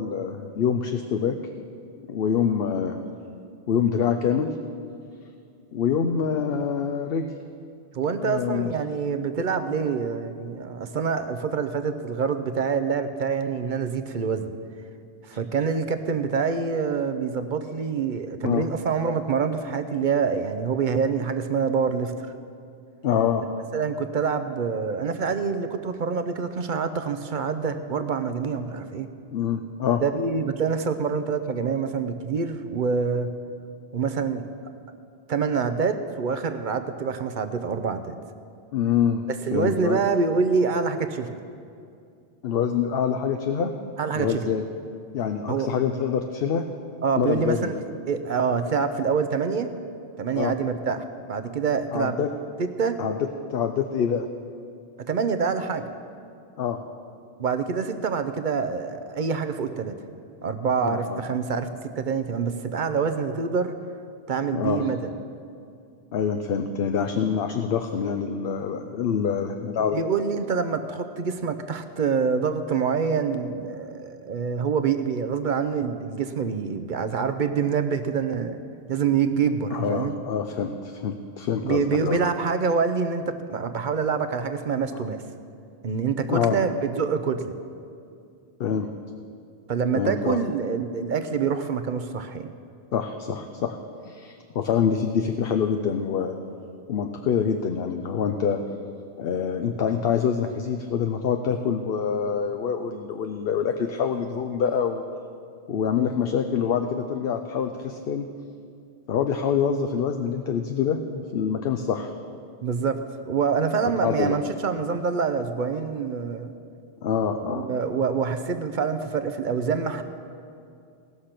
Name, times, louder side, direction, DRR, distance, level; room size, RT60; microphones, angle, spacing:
voice 1, 0.0-1.4 2.0-3.0 3.7-4.5 5.7-7.3 8.2-8.7 18.4-18.6 23.0-23.5 29.3-30.0 38.7-39.2 39.5-40.0 42.4-43.7 44.1-44.6 45.1-46.6 47.2-47.8 50.3-50.5 51.9-52.3 53.0-53.2 53.5-54.3 56.6-56.8 60.8-61.2 64.5-64.9 66.1-70.0 79.7-82.2 86.3-86.6 88.6-88.9 89.9-90.4 92.9-93.8 94.0-96.4 96.9-98.6 99.2-105.0 105.7-108.3 109.1-112.1 114.0-114.4 117.0-117.7, left 7 dB, 65° left, 6 dB, 0.8 m, -25 dB
voice 2, 7.9-14.5 15.3-22.3 23.7-29.1 30.0-33.3 33.9-34.5 35.3-38.1 39.3-41.3 44.0-44.5 45.5-45.7 47.0-47.8 48.1-49.7 50.2-52.2 52.8-53.0 55.1-55.9 57.4-60.0 60.4-61.7 62.0-63.8 64.3-65.1 69.9-78.6 78.9-80.1 81.6-85.2 85.8-87.5 89.7-92.5 112.6-113.0 113.2-116.5 117.5-120.0, right 5 dB, 50° right, 9 dB, 0.7 m, -26 dB
18.0 x 6.6 x 5.8 m, 2.4 s
omnidirectional pair, 1.2 m